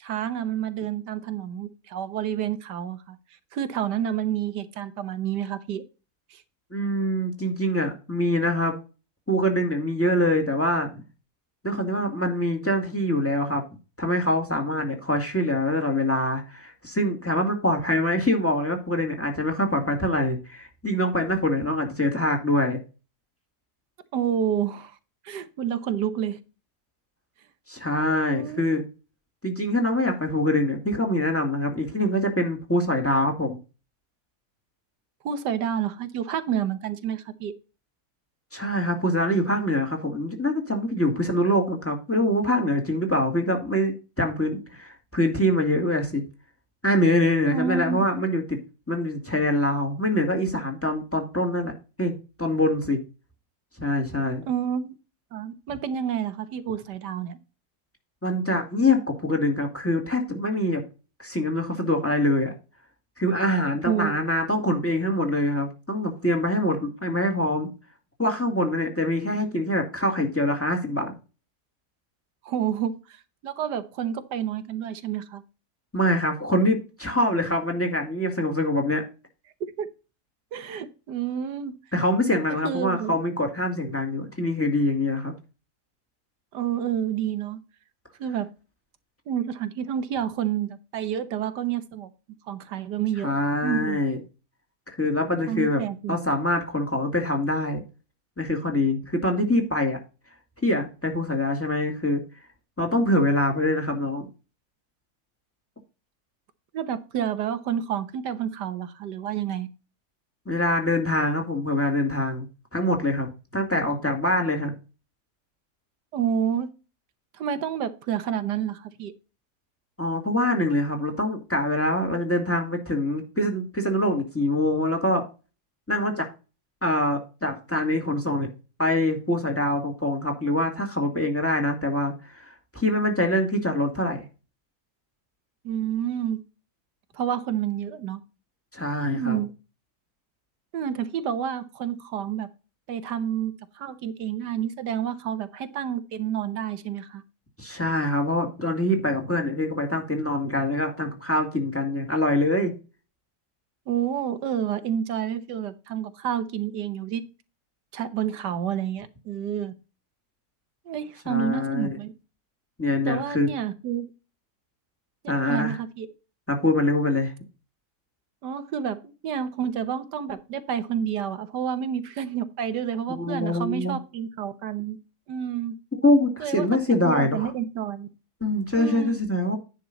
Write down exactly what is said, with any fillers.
ช้างอะมันมาเดินตามถนนแถวบริเวณเขาอะค่ะคือแถวนั้นนะมันมีเหตุการณ์ประมาณนี้ไหมคะพี่อืมจริงๆอ่ะมีนะครับภูกระดึงเนี่ยมีเยอะเลยแต่ว่าด้วยความที่ว่ามันมีเจ้าหน้าที่อยู่แล้วครับทำให้เขาสามารถเนี่ยคอยช่วยเหลือเราได้ตลอดเวลาซึ่งถามว่ามันปลอดภัยไหมที่บอกเลยว่าภูกระดึงเนี่ยอาจจะไม่ค่อยปลอดภัยเท่าไหร่ยิ่งน้องไปหน้าฝนเนี่ยน้องอาจจะเจอทากด้วยโอ้พูดแล้วขนลุกเลยใช่คือจริงๆถ้าน้องไม่อยากไปภูกระดึงเนี่ยพี่ก็มีแนะนำนะครับอีกที่หนึ่งก็จะเป็นภูสอยดาวครับผม ผู้สอยดาวเหรอคะอยู่ภาคเหนือเหมือนกันใช่ไหมคะพี่ใช่ครับภูสนาอยู่ภาคเหนือครับผมน่าจะจำไม่ผิดอยู่พิษณุโลกนะครับไม่รู้ว่าภาคเหนือจริงหรือเปล่าพี่ก็ไม่จำพื้นพื้นที่มาเยอะด้วยสิอ่าเหนือเหนือเหนืออ๋อจำได้แล้วเพราะว่ามันอยู่ติดมันอยู่ชายแดนลาวไม่เหนือก็อีสานตอนตอนต้นนั่นแหละเอ้ยตอนบนสิใช่ใช่อ๋ออ๋อมันเป็นยังไงล่ะคะพี่ผู้สอยดาวเนี่ยมันจะเงียบกว่าภูกระดึงครับคือแทบจะไม่มีแบบสิ่งอำนวยความสะดวกอะไรเลยอ่ะคืออาหารต่างๆนาโอ้นาต้องขนไปเองทั้งหมดเลยครับต้องแบบเตรียมไปให้หมดไปไม่ให้พร้อมเพราะว่าข้างบนเนี่ยจะมีแค่ให้กินแค่แบบข้าวไข่เจียวราคาห้าสิบบาท โหแล้วก็แบบคนก็ไปน้อยกันด้วยใช่ไหมคะไม่ครับคนที่ชอบเลยครับบรรยากาศเงียบสงบสงบแบบเนี้ยอืมแต่เขาไม่เสียงดังนะครับก็คือเพราะว่าเขามีกฎห้ามเสียงดังอยู่ที่นี่คือดีอย่างนี้นะครับเออเออดีเนาะคือแบบอืมสถานที่ท่องเที่ยวคนแบบไปเยอะแต่ว่าก็เงียบสงบของขายก็ไม่ใชเยอะอืม่คือแล้วประเด็นฟังคือแบบดูแปลกดีเราสามารถขนของไปทำได้นั่นคือข้อดีคือตอนที่พี่ไปอ่ะพี่อ่ะไปภูสายดาวใช่ไหมคือเราต้องเผื่อเวลาไปด้วยนะครับน้อง ถ้าแบบเผื่อแบบว่าคนของขึ้นไปบนเขาเหรอคะหรือว่ายังไงเวลาเดินทางครับผมเผื่อเวลาเดินทางทั้งหมดเลยครับตั้งแต่ออกจากบ้านเลยฮะ โอ้ทำไมต้องแบบเผื่อขนาดนั้นล่ะคะพี่อ๋อเพราะว่าหนึ่งเลยครับเราต้องกะเวลาว่าเราจะเดินทางไปถึงพิษพิษณุโลกเนี่ยกี่โมงแล้วก็นั่งรถจากเอ่อจากสถานีขนส่งเนี่ยไปภูสอยดาวตรงๆครับหรือว่าถ้าขับรถไปเองก็ได้นะแต่ว่าพี่ไม่มั่นใจเรื่องที่จอดรถเท่าไหร่อืมเพราะว่าคนมันเยอะเนาะใช่อืมครับเออแต่พี่บอกว่าคนของแบบไปทำกับข้าวกินเองได้นี่แสดงว่าเขาแบบให้ตั้งเต็นท์นอนได้ใช่ไหมคะใช่ครับเพราะว่าตอนที่พี่ไปกับเพื่อนเนี่ยพี่ก็ไปตั้งเต็นท์นอนกันแล้วก็ทำกับข้าวกินกันอย่างอร่อยเลยโอ้เออว่ะ enjoy ไม่ฟีลแบบทำกับข้าวกินเองอยู่ที่ชะบนเขาอะไรเงี้ยเออเอ้ยใชฟังดูน่าสนุก่เลยเนี่ยแต่ว่าเนี่ยคือเนี่ยคือเนี่อ่ยอะไรนะคะาพี่ อ่าพูดมาเลยพูดมาเลย อ๋อคือแบบเนี่ยคงจะต้องต้องแบบได้ไปคนเดียวอะเพราะว่าไม่มีเพื่อนอยากไปด้วยเลยเพราะอ๋ว่าเพื่อนอะเขาไม่อชอบปีนเขากันอืมโอ้ก็เลยเสียว่าถ้าไปเสียดายเนาะด้วยอาจจะไม่เอนจอยอืมใช่อืมใช่ก็เสียดายว่า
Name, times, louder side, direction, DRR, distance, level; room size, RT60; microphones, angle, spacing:
voice 1, 0.0-3.2 3.5-5.8 6.3-6.4 24.1-25.0 25.2-26.4 28.3-28.7 35.2-37.5 47.5-48.0 54.5-54.9 55.3-57.4 63.8-64.2 72.4-73.2 73.4-75.4 79.8-79.9 80.5-81.8 82.5-83.1 86.5-87.6 88.2-88.5 89.3-92.1 92.5-93.3 93.6-94.0 95.5-96.2 106.7-109.7 116.1-116.7 117.4-119.1 135.6-136.4 137.1-138.2 139.0-139.5 140.7-142.5 142.9-147.2 153.9-157.2 157.9-159.7 160.9-162.1 163.1-164.1 165.5-166.1 168.4-175.0 175.3-175.7 176.4-176.7 177.0-178.1 178.7-179.2, right 9 dB, 90° right, 12 dB, 1.6 m, -29 dB
voice 2, 6.7-8.8 9.3-11.0 11.6-13.6 14.0-22.8 27.7-28.8 29.4-33.6 38.5-46.2 46.8-48.6 48.9-51.7 52.0-52.1 52.4-53.0 53.8-54.5 58.2-60.8 61.2-62.5 63.2-67.7 68.2-71.2 75.9-79.0 81.9-85.3 93.2-94.2 95.0-95.8 96.1-97.8 98.4-100.0 100.6-102.2 102.8-104.3 110.5-112.5 112.7-114.7 120.0-125.2 125.9-126.3 126.8-128.5 128.8-134.2 138.7-139.4 147.6-152.7 161.3-162.0 162.8-163.5 165.3-165.8 166.5-167.3 173.1-174.0 176.0-177.5 178.4-179.6, left 1 dB, 10° left, 4 dB, 2.0 m, -24 dB
10.0 x 5.7 x 4.0 m, 0.31 s
omnidirectional pair, 1.7 m